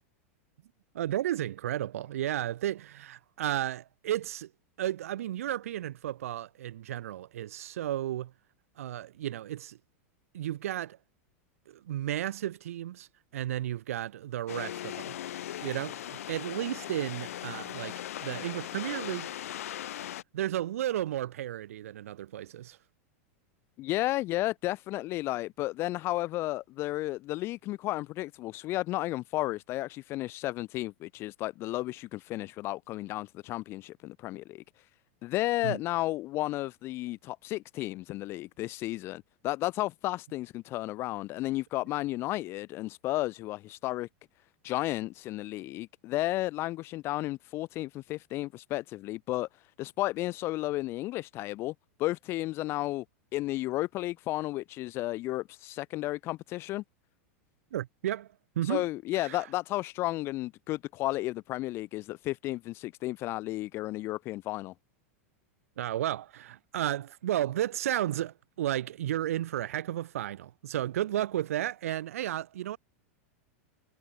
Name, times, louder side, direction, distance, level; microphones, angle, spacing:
voice 1, 0.9-4.5 4.8-8.3 8.8-9.8 10.3-11.0 11.7-13.1 13.3-15.1 15.6-19.3 20.3-22.8 35.6-35.8 57.7-58.3 58.5-58.9 59.2-59.4 65.8-72.8, right 12 dB, 85° right, 2.9 m, -33 dB
sound 1, 14.5-20.2, left 12 dB, 85° left, 3.4 m, -39 dB
voice 2, 23.8-34.6 35.2-44.1 44.6-49.5 49.8-53.0 53.3-56.8 58.7-64.7, left 17 dB, 35° left, 0.5 m, -33 dB
supercardioid pair, 150°, 8 cm